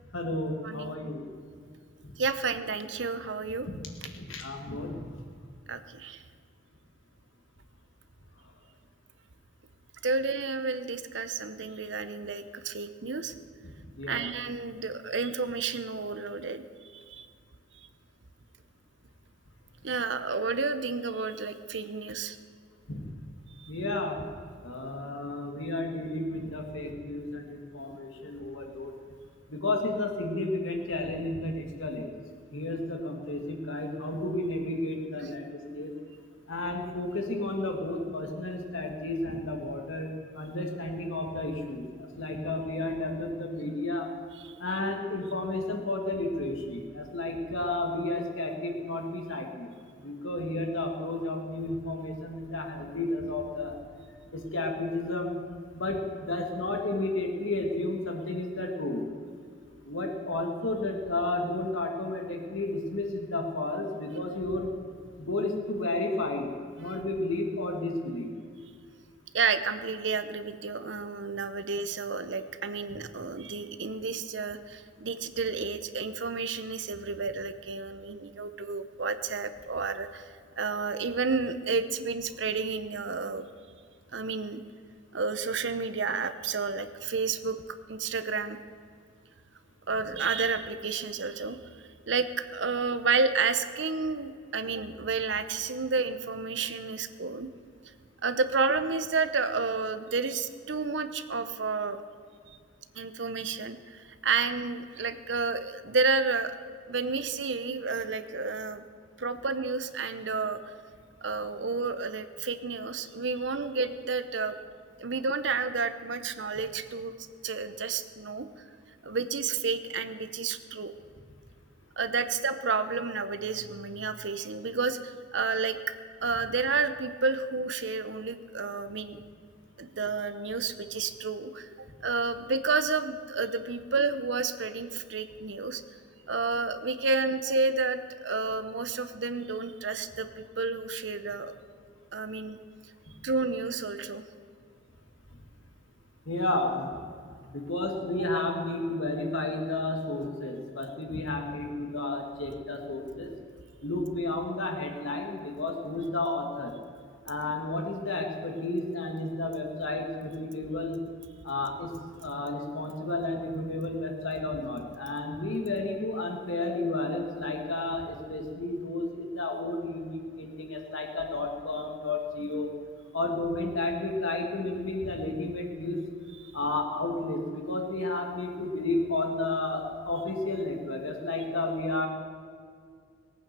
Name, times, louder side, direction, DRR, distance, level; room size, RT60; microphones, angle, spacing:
voice 1, 0.1-1.2 2.0-2.1 3.6-3.8 4.1-5.1 13.6-13.7 14.0-14.2 22.9-23.0 23.7-24.3 24.6-28.9 29.5-32.1 32.5-35.9 36.5-40.1 40.4-41.8 42.2-44.1 44.6-49.7 50.0-53.8 54.3-55.4 55.7-59.0 59.8-64.7 65.2-66.5 66.8-68.3 146.3-147.0 147.5-153.3 153.8-156.7 157.3-161.0 161.4-161.9 162.2-172.7 173.1-176.0 176.5-182.1, left 2 dB, 80° left, 3 dB, 2.1 m, -32 dB
voice 2, 0.6-0.9 2.2-3.7 5.7-6.2 10.0-13.3 14.1-16.6 16.9-17.3 19.8-22.4 23.6-23.7 44.4-44.5 69.3-83.4 84.1-84.6 85.1-87.6 87.9-88.6 89.9-91.6 92.1-97.5 98.2-102.0 102.9-106.5 106.9-108.8 109.2-110.6 111.2-114.6 115.0-117.1 117.4-118.5 119.0-120.9 122.0-125.8 126.2-129.2 129.8-131.7 132.0-135.8 136.3-141.5 142.1-142.6 143.2-144.2, right 4 dB, 65° right, 11 dB, 0.8 m, -30 dB
19.0 x 9.0 x 6.9 m, 2.1 s
head